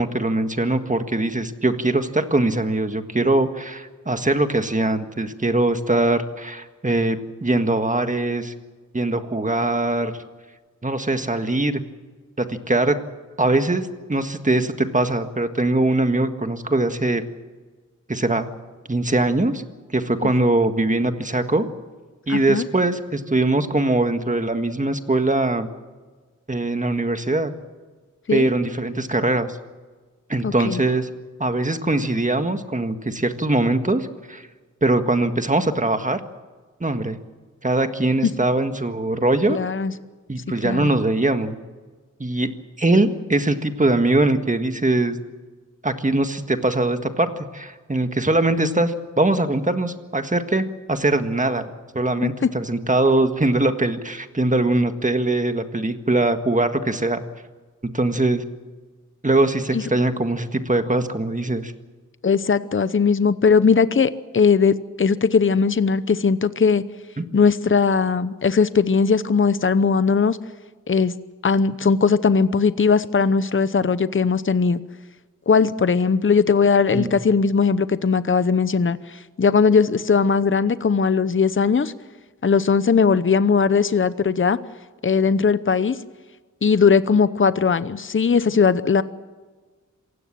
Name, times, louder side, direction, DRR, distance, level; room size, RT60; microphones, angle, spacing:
voice 1, 0.0-8.5 8.9-10.2 10.8-11.8 12.4-13.0 13.4-17.2 18.1-18.5 18.9-19.6 19.9-21.6 22.3-25.7 26.5-27.5 28.3-29.6 30.3-31.1 31.4-34.5 34.8-36.2 36.8-37.2 37.6-39.6 40.3-41.6 42.2-42.5 42.8-45.2 45.8-51.7 51.9-57.2 57.9-58.4 59.2-61.7 67.2-67.3 76.9-77.2, right 2 dB, 25° right, 8 dB, 1.7 m, -21 dB
voice 2, 22.3-22.7 28.3-28.5 30.4-30.8 38.2-38.3 39.5-39.9 40.6-40.9 52.2-52.5 59.7-59.8 62.2-66.8 67.3-70.4 70.9-71.1 71.4-74.8 75.5-81.9 82.4-84.6 85.0-86.0 86.6-89.0, left 5 dB, 40° left, 14 dB, 0.8 m, -19 dB
27.0 x 16.5 x 7.6 m, 1.4 s
wide cardioid pair, 100°, 31 cm